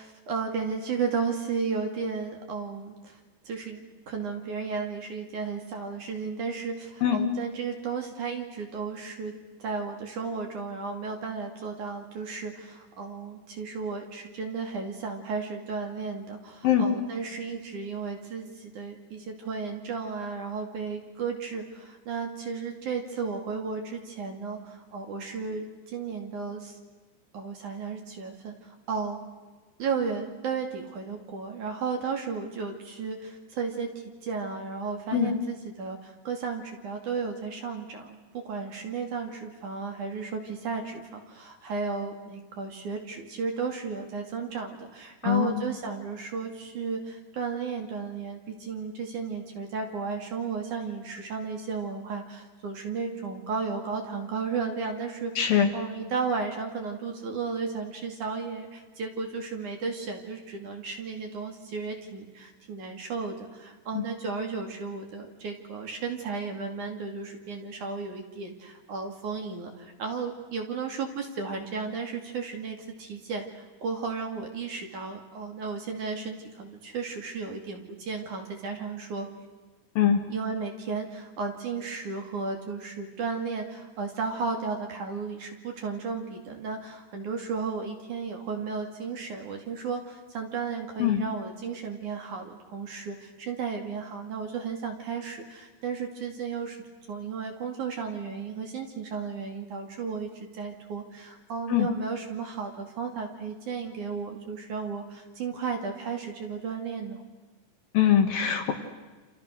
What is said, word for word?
呃，感觉这个东西有点，嗯，就是可能别人眼里是一件很小的事情，但是，嗯，但嗯。这个东西它一直都是在我的生活中，然后没有办法做到，就是，嗯，其实我是真的很想开始锻炼的，嗯，嗯。但是一直因为自己的一些拖延症啊，然后被搁置。那其实这次我回国之前呢，呃，我是今年的四哦，我想一下是几月份，哦，六月六月底回的国。然后当时我就去测一些体检啊，然后发现自嗯。己的各项指标都有在上涨，不管是内脏脂肪啊，还是说皮下脂肪，还有那个血脂，其实都是有在增长的。然后我就哦。想着说去锻炼锻炼，毕竟这些年其实在国外生活，像饮食上的一些文化，总是那种高油、高糖、高热量，但是，是。嗯，一到晚上可能肚子饿了就想吃宵夜，结果就是没得选，就只能吃那些东西，其实也挺挺难受的。嗯，那久而久之，我的这个身材也慢慢地就是变得稍微有一点，呃，丰盈了。然后也不能说不喜欢这样，但是确实那次体检过后让我意识到，哦，那我现在的身体可能确实是有一点不健康，再加上说因为嗯。每天，呃，进食和就是锻炼，呃，消耗掉的卡路里是不成正比的，那很多时候我一天也会没有精神。我听说像锻炼可以让我的嗯。精神变好的同时，身材也变好，那我就很想开始。但是最近又是总因为工作上的原因和心情上的原因，导致我一直在拖。呃，你有没有嗯。什么好的方法可以建议给我，就是让我尽快地开始这个锻炼呢？嗯，我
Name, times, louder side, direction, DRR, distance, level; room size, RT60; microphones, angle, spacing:
voice 1, 0.0-3.2 3.5-9.4 9.6-26.7 27.3-29.2 29.8-33.9 34.2-79.3 80.3-96.8 97.1-107.2, right 5 dB, 50° right, 3 dB, 3.5 m, -34 dB
voice 2, 45.2-45.6 55.4-55.7 63.9-64.0 80.0-80.2 91.0-91.2 101.7-101.9 107.9-108.7, left 10 dB, 60° left, 5 dB, 3.2 m, -22 dB
29.0 x 28.0 x 6.5 m, 1.3 s
omnidirectional pair, 5.0 m